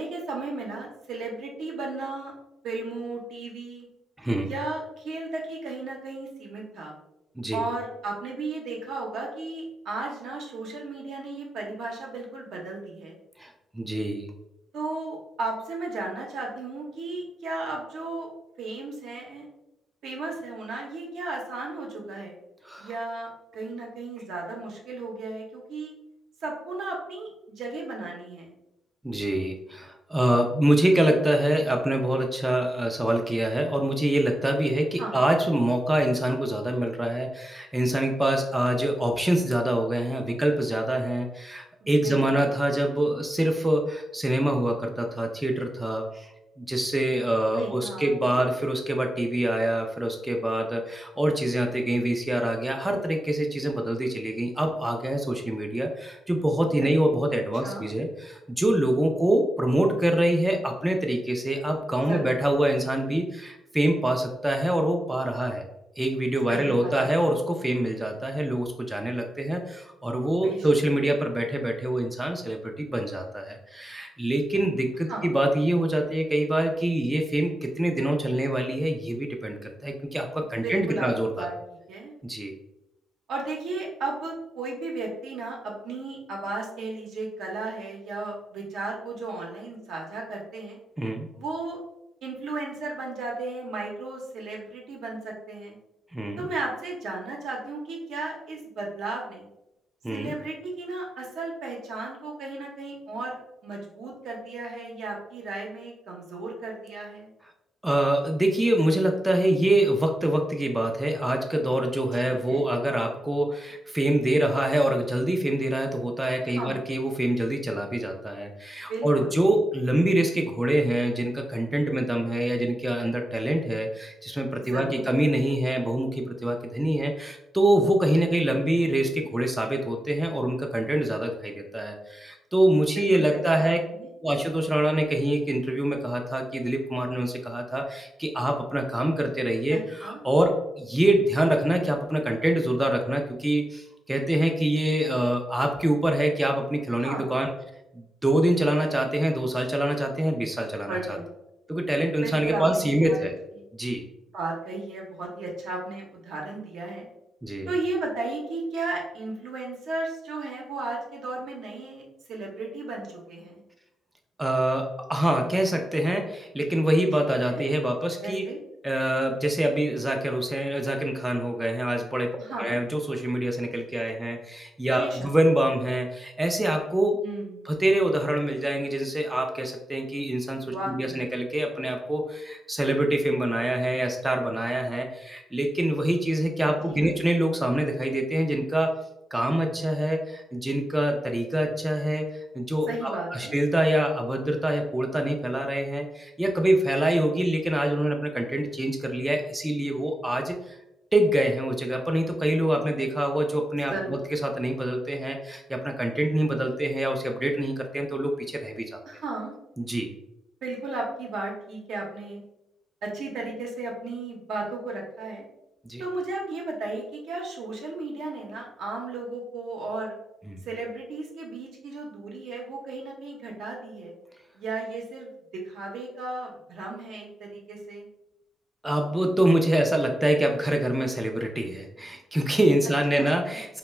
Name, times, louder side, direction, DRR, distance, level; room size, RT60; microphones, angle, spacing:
voice 1, 0.0-2.3 2.6-3.9 4.4-6.9 7.5-13.2 14.7-18.3 18.6-19.5 20.0-22.3 22.8-26.0 26.4-28.5 35.0-35.3 41.8-42.5 47.5-48.4 57.6-57.9 62.1-62.3 66.5-67.1 70.4-70.7 75.1-75.4 80.6-81.1 81.4-81.5 81.9-82.1 83.3-90.8 91.3-91.8 92.2-95.8 96.4-99.5 100.1-107.3 112.2-112.7 116.5-116.8 118.9-119.3 124.6-125.0 133.0-134.1 139.7-140.2 147.0-147.4 150.9-151.3 152.0-153.2 154.3-157.1 157.7-163.6 167.2-167.6 168.2-168.6 172.4-172.8 175.0-175.3 177.2-177.7 180.7-181.3 186.8-187.2 192.9-193.6 203.9-204.2 209.1-209.5 210.6-212.4 213.0-215.4 216.0-220.2 220.6-224.1 224.5-228.1 233.1-233.3, right 3 dB, 75° right, 0 dB, 0.6 m, -35 dB
voice 2, 4.2-4.5 7.4-7.6 13.4-14.3 22.6-22.9 29.0-65.6 66.0-81.5 82.2-82.5 91.0-91.3 96.1-96.5 100.0-100.3 107.8-133.8 134.2-147.5 147.9-151.2 151.7-153.3 153.7-154.1 157.4-157.7 164.4-168.4 168.8-177.2 177.7-188.9 189.3-192.2 192.5-200.8 201.1-209.0 209.8-210.1 215.9-216.0 220.5-220.6 228.8-233.8, right 1 dB, 10° right, 3 dB, 0.3 m, -25 dB
2.2 x 2.1 x 3.0 m, 0.88 s
cardioid pair, 90°, 0 cm